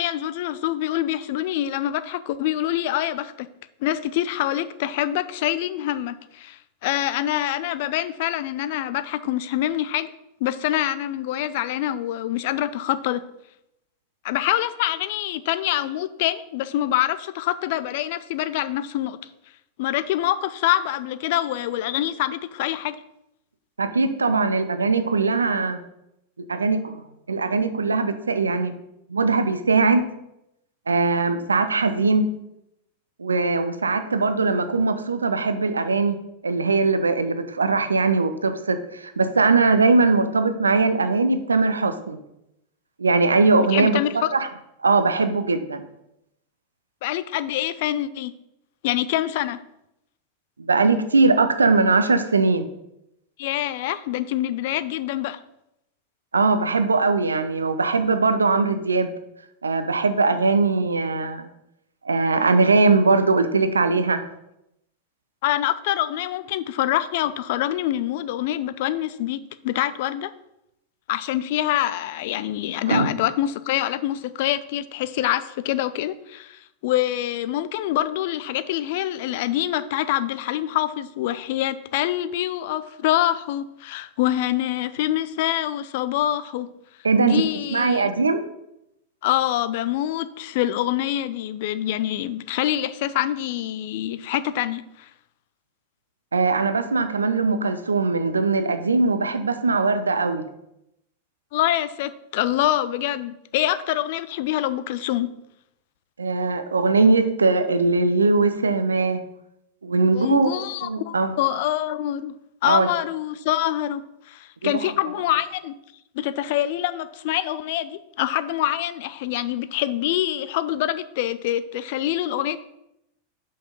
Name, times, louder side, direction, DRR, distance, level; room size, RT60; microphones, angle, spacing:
voice 1, 0.0-3.5 3.8-10.1 10.4-13.2 14.2-19.2 19.8-23.0 43.7-44.3 47.0-48.3 48.8-49.6 53.4-55.4 65.4-70.3 71.1-86.7 87.2-88.1 89.2-95.1 101.5-105.3 110.1-112.3 112.6-115.7 116.1-122.6, left 13 dB, 50° left, 14 dB, 0.4 m, -25 dB
voice 2, 23.8-25.8 26.5-27.0 27.3-28.8 29.1-30.1 30.9-32.3 33.2-36.2 36.4-42.2 43.0-44.5 44.8-45.8 50.6-52.7 56.3-59.1 59.6-61.5 62.0-64.2 72.9-73.1 87.0-88.4 96.3-100.5 106.2-109.2 109.8-111.3 112.7-112.9 114.6-114.9, right 3 dB, 75° right, 10 dB, 0.6 m, -20 dB
5.5 x 5.5 x 5.2 m, 0.83 s
figure-of-eight pair, 90°, 0 cm